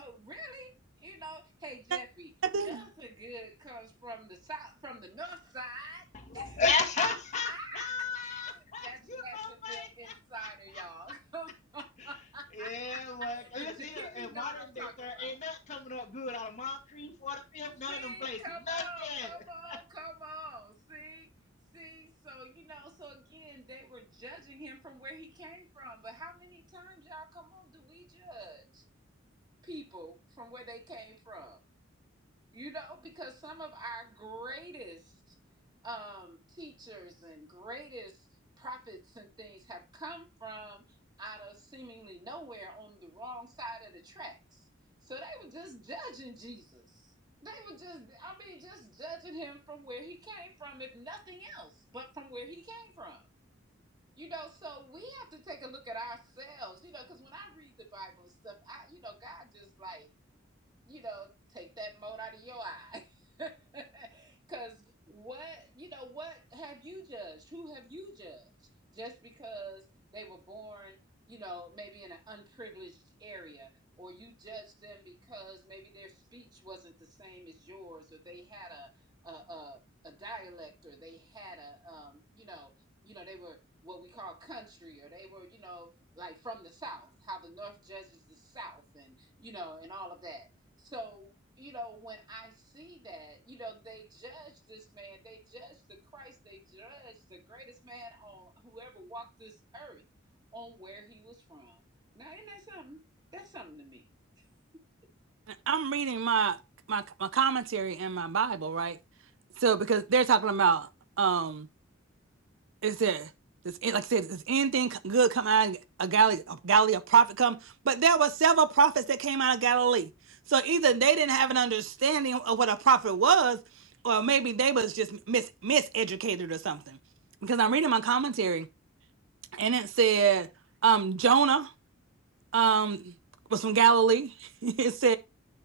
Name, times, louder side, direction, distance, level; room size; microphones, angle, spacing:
voice 1, 0.0-6.6 7.0-7.1 7.4-8.0 8.5-15.3 17.9-21.3 21.7-28.8 29.6-31.6 32.5-35.4 35.8-38.3 38.6-40.8 41.2-44.7 45.0-47.1 47.4-53.3 54.2-60.1 60.9-68.5 68.9-69.9 70.1-71.0 71.3-73.7 74.0-78.9 79.2-82.7 83.0-90.5 90.8-100.0 100.5-101.8 102.1-103.0 103.3-104.1, right 1 dB, 20° right, 2.2 m, -46 dB
voice 2, 6.3-10.1 10.4-10.5 12.6-18.4 18.7-19.3 19.7-19.8, left 4 dB, 40° left, 1.8 m, -35 dB
voice 3, 105.7-106.6 106.9-109.0 109.6-110.9 111.2-111.7 112.8-113.3 113.6-117.6 117.9-120.1 120.5-123.6 124.0-127.0 127.4-128.7 129.5-130.5 130.8-131.7 132.5-133.1 133.5-135.2, right 6 dB, 85° right, 0.6 m, -25 dB
10.5 x 6.0 x 3.0 m
head